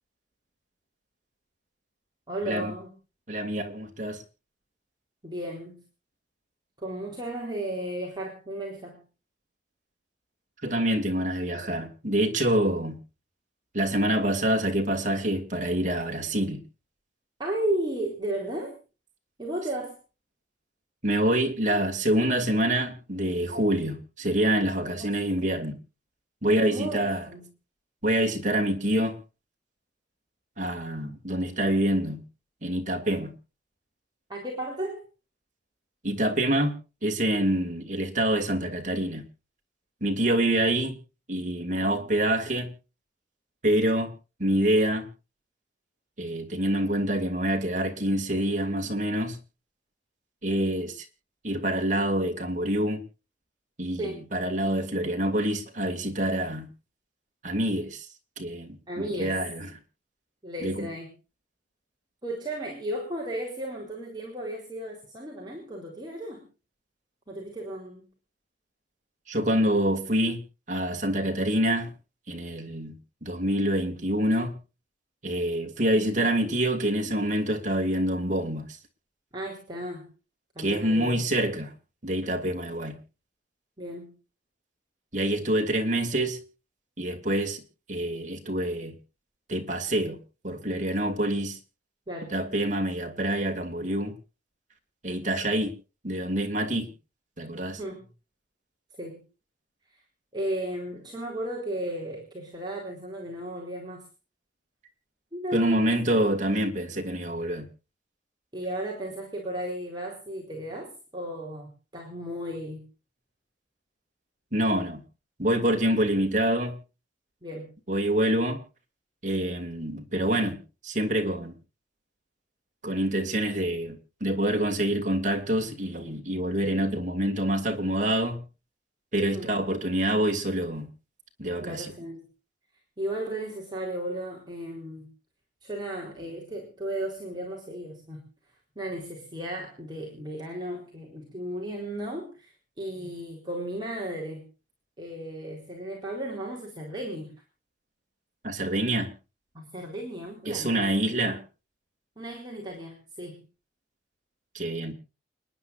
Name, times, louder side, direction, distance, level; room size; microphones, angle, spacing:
voice 1, 2.3-2.9 5.2-5.8 6.8-9.0 17.4-18.8 19.4-20.0 24.8-25.2 26.4-27.5 34.3-35.1 54.0-54.2 58.9-59.4 60.4-61.1 62.2-66.4 67.3-68.1 79.3-80.1 80.6-81.2 83.8-84.1 92.1-92.3 97.8-98.0 99.0-99.2 99.9-100.0 100.3-104.1 105.3-106.8 108.5-112.8 117.4-117.7 129.3-129.5 131.6-132.3 133.0-135.1 135.6-138.2 138.8-144.5 145.0-147.3 149.5-150.8 152.2-153.4, right 1 dB, 25° right, 3.8 m, -34 dB
voice 2, 3.3-4.2 10.6-13.0 13.7-16.6 21.0-25.8 26.4-27.3 28.0-29.2 30.6-32.2 32.6-33.3 36.0-39.3 40.0-41.0 41.3-42.7 43.6-44.1 44.4-45.1 46.2-49.4 50.4-51.1 51.4-53.0 53.8-56.7 57.4-58.1 58.4-59.7 60.6-60.9 69.3-70.4 70.7-71.9 72.3-74.6 75.2-78.8 80.6-81.7 82.0-83.0 85.1-86.4 87.0-87.6 87.9-89.0 89.5-91.6 92.3-94.1 95.0-95.7 96.0-96.9 97.4-97.8 105.5-107.7 114.5-115.0 115.4-116.8 117.9-118.6 119.2-121.5 122.8-128.4 129.1-130.9 131.4-131.9 148.4-149.1 150.5-151.4 154.5-154.9, right 1 dB, 45° right, 2.7 m, -26 dB
29.0 x 10.5 x 2.6 m
head